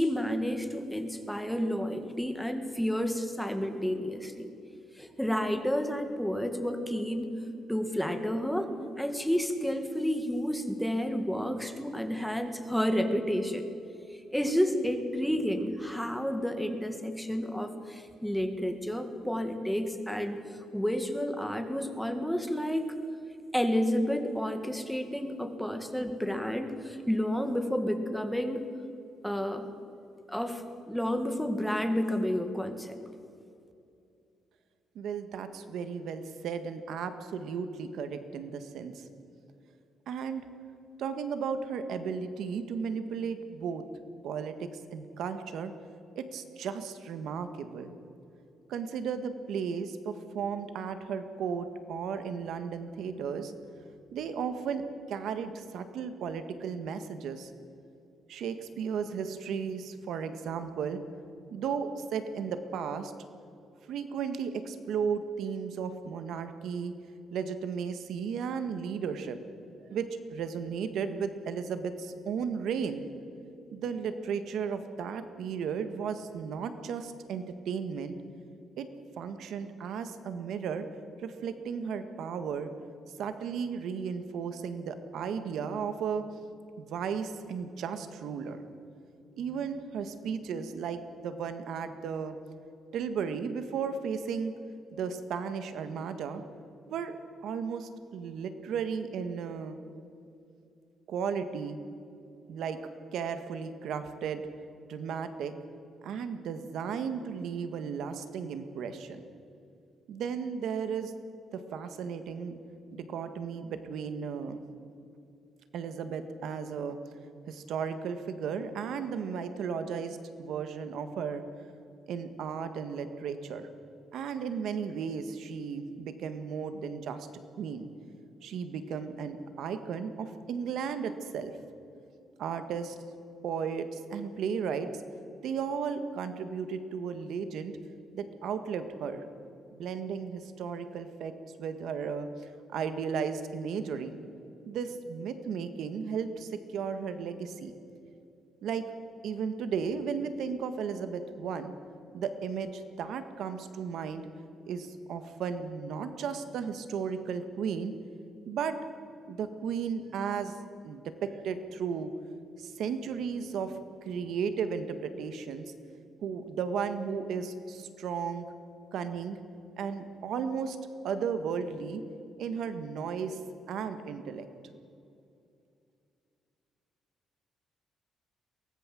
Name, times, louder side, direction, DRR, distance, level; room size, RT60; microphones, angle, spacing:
voice 1, 0.0-4.5 5.0-7.3 7.7-13.7 14.3-22.8 23.5-28.7 29.2-29.7 30.3-33.0, equal, ahead, 7 dB, 1.7 m, -30 dB
voice 2, 34.9-39.1 40.1-40.4 41.0-43.8 44.2-45.7 46.1-47.9 48.7-53.5 54.1-57.5 58.3-61.0 61.5-63.1 63.9-66.9 67.3-69.4 69.8-73.0 73.7-78.2 78.8-78.9 79.2-80.9 81.2-82.7 83.2-86.3 86.8-88.6 89.4-92.4 92.9-94.5 94.9-96.4 96.9-97.2 97.4-99.8 101.1-101.8 102.5-102.8 103.1-104.4 104.9-105.5 106.0-109.2 110.1-111.1 111.5-112.6 112.9-114.6 115.7-117.0 117.5-121.4 122.1-123.7 124.1-127.3 127.6-127.9 128.4-131.5 132.4-132.9 133.4-134.9 135.4-137.8 138.1-139.2 139.7-141.3 141.6-142.3 142.7-144.2 144.6-147.7 148.6-148.8 149.2-151.7 152.1-154.3 154.7-157.9 158.5-158.8 159.3-160.6 160.8-162.1 162.6-165.6 166.2-168.4 168.9-169.4 169.8-170.8 171.0-172.0 172.4-173.4 173.7-174.5, right 6 dB, 75° right, 9 dB, 1.7 m, -35 dB
23.0 x 18.5 x 7.7 m, 2.6 s
cardioid pair, 145°, 0 cm